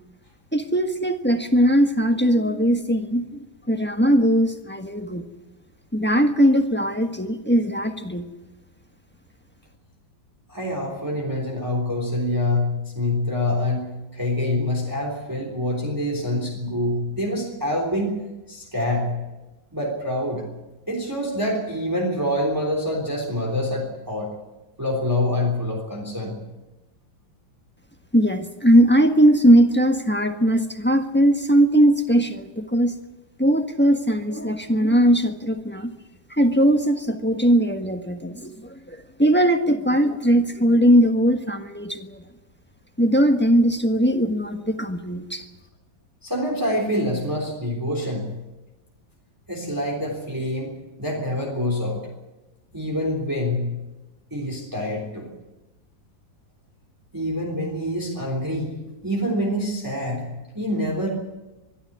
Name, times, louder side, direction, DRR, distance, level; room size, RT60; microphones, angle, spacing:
voice 1, 0.5-5.2 5.9-8.2 28.1-32.9 33.4-35.9 36.3-38.5 38.9-42.2 43.0-45.4, equal, 5° left, 5 dB, 1.2 m, -19 dB
voice 2, 10.5-18.2 18.5-19.1 19.7-20.5 20.9-24.4 24.8-26.4 46.2-48.3 49.5-50.7 51.0-52.0 52.7-53.7 54.3-55.3 57.1-60.3 60.5-61.1, left 1 dB, 10° right, 0 dB, 3.3 m, -26 dB
24.0 x 13.0 x 9.7 m, 1.1 s
omnidirectional pair, 2.1 m